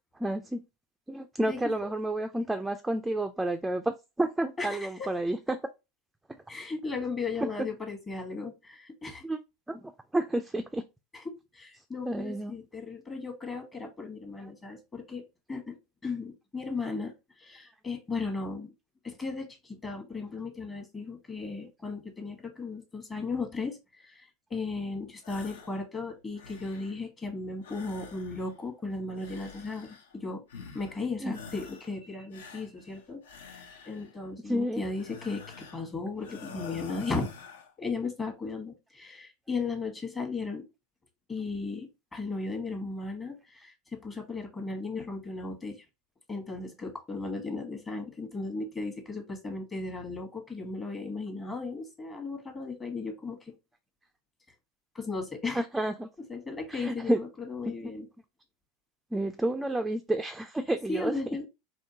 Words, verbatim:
Ah, sí. No, que a lo mejor me voy a juntar más contigo para que me pase algo por ahí. Luego en videollamada te aparece algo. Sí. No, pero Ay, no. sí, terrible. Pero yo creo que era por mi hermana, ¿sabes? Porque mi hermana, eh, bueno, no, es que desde chiquita, por ejemplo, mi tía una vez dijo que cuando yo tenía creo que unos dos años o tres, eh, yo estaba en el cuarto y que yo dije que a mí me empujó un loco con las manos llenas de sangre. Y yo me caí, o sea, te- me quedé tirada en el piso, ¿cierto? Entonces mi Sí. tía dice que, que qué pasó, porque pues no había nadie. Ella me estaba cuidando. Y en la noche salieron y al novio de mi hermana se puso a pelear con alguien y rompió una botella. Entonces quedó con las manos llenas de sangre. Entonces mi tía dice que supuestamente era loco, que yo me lo había imaginado y no sé, algo raro dijo ella. Y yo como que, pues no sé. O sea, ella es la que dice, yo no me acuerdo muy bien. Eh, tú no lo viste. Sí, Yo o sea, yo, sí.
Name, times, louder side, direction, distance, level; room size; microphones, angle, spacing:
voice 1, 0.2-0.6 1.1-5.6 9.2-9.4 9.7-10.8 12.1-12.5 31.2-31.4 34.5-34.8 55.5-56.1 56.7-57.2 59.1-61.4, right 1 dB, 10° right, 0.3 m, -30 dB
voice 2, 4.6-5.1 6.5-9.2 11.1-15.2 15.5-15.7 16.0-18.7 19.0-30.4 30.7-33.2 33.8-37.3 37.8-40.6 41.3-43.7 44.0-45.7 46.3-53.4 54.9-55.6 56.3-58.1 60.9-61.4, left 3 dB, 20° left, 1.1 m, -36 dB
sound 1, 25.2-25.8 26.2-27.0 27.6-28.7 29.1-30.2 30.5-31.0 31.3-31.9 32.3-34.2 34.9-35.9 36.2-37.7, left 6 dB, 70° left, 0.6 m, -48 dB
3.5 x 2.5 x 2.7 m
figure-of-eight pair, 80°, 0 cm